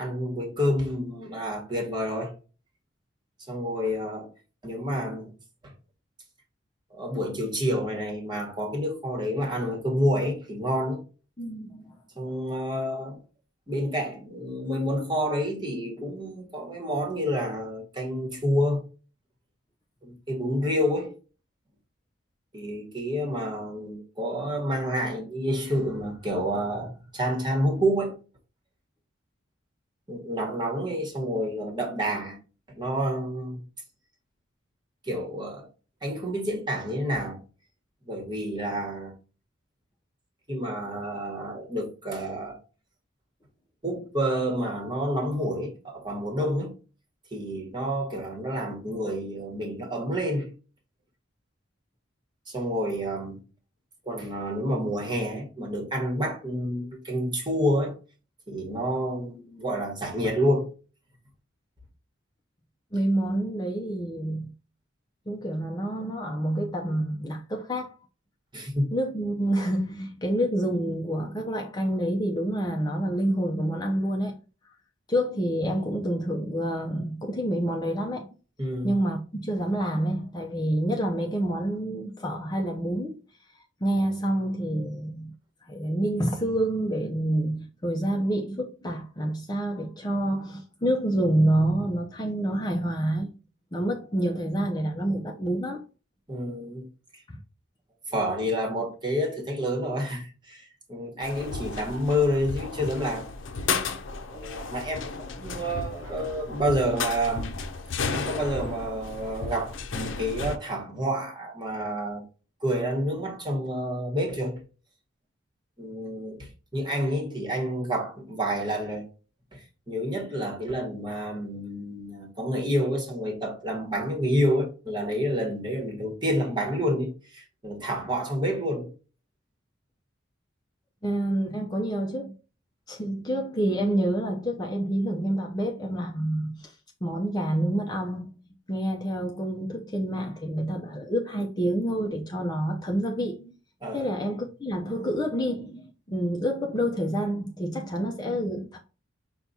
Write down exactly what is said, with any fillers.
ăn với cơm là tuyệt vời rồi. Xong rồi uh, nếu mà uh, buổi chiều chiều này này mà có cái nước kho đấy mà ăn với cơm nguội ấy, thì ngon ấy. Ừ. Xong uh, bên cạnh mấy món kho đấy thì cũng có cái món như là canh chua, cái bún riêu ấy, thì cái mà có mang lại cái sự mà kiểu uh, chan chan húp húp ấy, nóng nóng ấy, xong rồi đậm đà, nó kiểu uh, anh không biết diễn tả như thế nào, bởi vì là khi mà được uh, húp uh, mà nó nóng hổi ấy, ở vào mùa đông ấy, thì nó kiểu là nó làm người mình nó ấm lên. Xong rồi uh, còn uh, nếu mà mùa hè ấy, mà được ăn bát canh chua ấy, thì nó gọi là giải nhiệt luôn. Mấy món đấy thì cũng kiểu là nó nó ở một cái tầm đẳng cấp khác. Nước cái nước dùng của các loại canh đấy thì đúng là nó là linh hồn của món ăn luôn ấy. Trước thì em cũng từng thử, uh, cũng thích mấy món đấy lắm ấy. Ừ. Nhưng mà cũng chưa dám làm ấy, tại vì nhất là mấy cái món phở hay là bún, nghe xong thì phải ninh xương để rồi gia vị phức tạp, làm sao để cho nước dùng nó nó thanh, nó hài hòa ấy. Nó mất nhiều thời gian để làm ra một bát bún lắm. Ừ. Phở thì là một cái thử thách lớn rồi. Anh ấy chỉ dám mơ thôi chứ chưa dám làm. Mà em cũng uh, bao giờ mà không bao giờ mà gặp một cái thảm họa mà cười ra nước mắt trong uh, bếp chưa? Uh, như anh ấy thì anh gặp vài lần rồi. Nhớ nhất là cái lần mà có người yêu ấy, xong rồi tập làm bánh cho người yêu ấy, là đấy là lần đấy là lần đầu tiên làm bánh luôn ấy. Thảm họa trong bếp luôn. À, em có nhiều chứ. Trước thì em nhớ là trước là em hí hửng em vào bếp em làm món gà nướng mật ong. Nghe theo công thức trên mạng thì người ta bảo là ướp hai tiếng thôi để cho nó thấm gia vị. À. Thế là em cứ nghĩ là thôi cứ ướp đi, ừ, ướp gấp đôi thời gian thì chắc chắn nó sẽ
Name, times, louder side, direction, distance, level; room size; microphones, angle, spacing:
voice 1, 0.0-2.3 3.5-4.3 4.6-5.3 5.6-5.7 6.9-11.0 12.1-13.2 13.7-18.9 20.0-21.1 22.5-28.2 30.1-32.4 32.7-33.6 35.0-35.7 36.0-37.4 38.1-39.1 40.5-42.6 43.8-46.7 47.3-50.5 52.5-53.4 54.0-58.0 58.5-60.7 68.5-68.9 78.6-78.9 96.3-97.2 98.1-103.3 104.3-107.6 108.1-112.2 112.6-114.6 115.8-119.1 119.5-128.9 143.8-144.1, equal, 20° right, 1.3 m, -29 dB
voice 2, 11.4-12.0 62.9-64.5 65.3-67.9 68.9-74.3 75.1-78.3 78.8-83.2 83.8-85.3 85.6-93.3 93.7-95.8 97.3-97.4 131.0-132.3 132.9-136.7 137.0-138.3 138.7-143.5 143.9-148.8, right 1 dB, 20° left, 0.5 m, -28 dB
sound 1, 101.2-110.6, left 4 dB, 75° left, 0.6 m, -33 dB
5.8 x 2.3 x 4.0 m
head